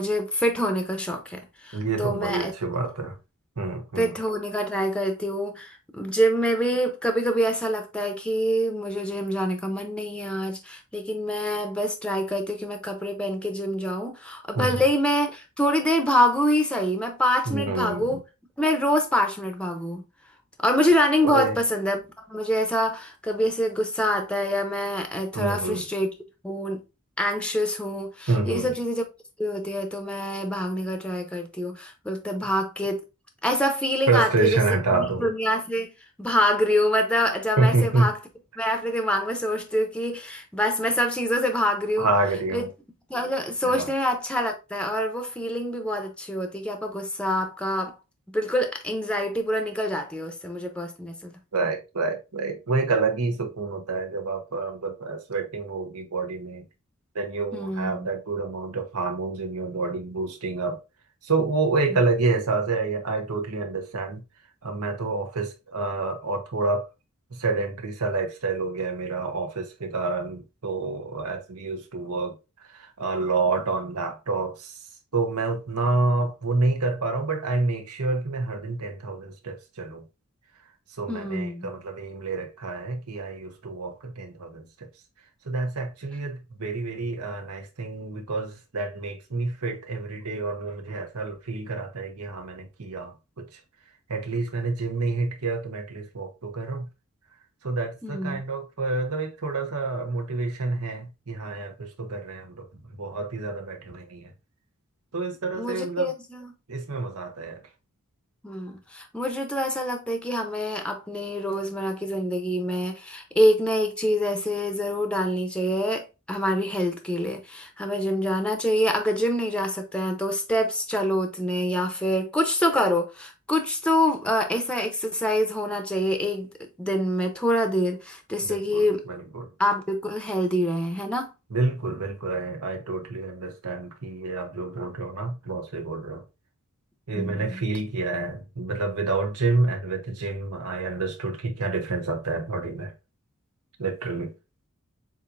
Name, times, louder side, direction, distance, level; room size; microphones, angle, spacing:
voice 1, 0.0-2.5 4.0-18.2 18.6-20.0 20.6-26.1 26.4-26.8 27.2-29.0 29.4-33.0 33.4-34.6 34.9-35.9 36.2-38.2 38.6-42.1 42.5-42.6 43.1-47.9 48.3-51.3 57.5-58.1 61.9-62.0 81.1-81.7 98.0-98.4 105.6-106.5 108.4-126.5 126.8-129.0 129.6-131.3 137.1-137.6, equal, 5° left, 0.8 m, -26 dB
voice 2, 1.7-3.2 3.6-4.1 14.5-14.8 17.5-18.2 21.2-21.6 25.3-25.8 28.3-28.7 34.1-35.2 37.6-38.1 42.0-42.7 43.6-43.9 51.5-56.7 57.1-60.8 61.2-64.2 64.6-66.8 67.4-72.4 72.7-74.7 75.1-80.0 81.0-84.7 85.5-93.5 94.1-96.9 97.6-102.7 103.0-104.3 105.1-106.1 106.7-107.6 128.5-129.5 131.5-136.2 137.1-142.9 143.8-144.3, right 3 dB, 85° right, 1.1 m, -28 dB
7.4 x 2.7 x 2.6 m
head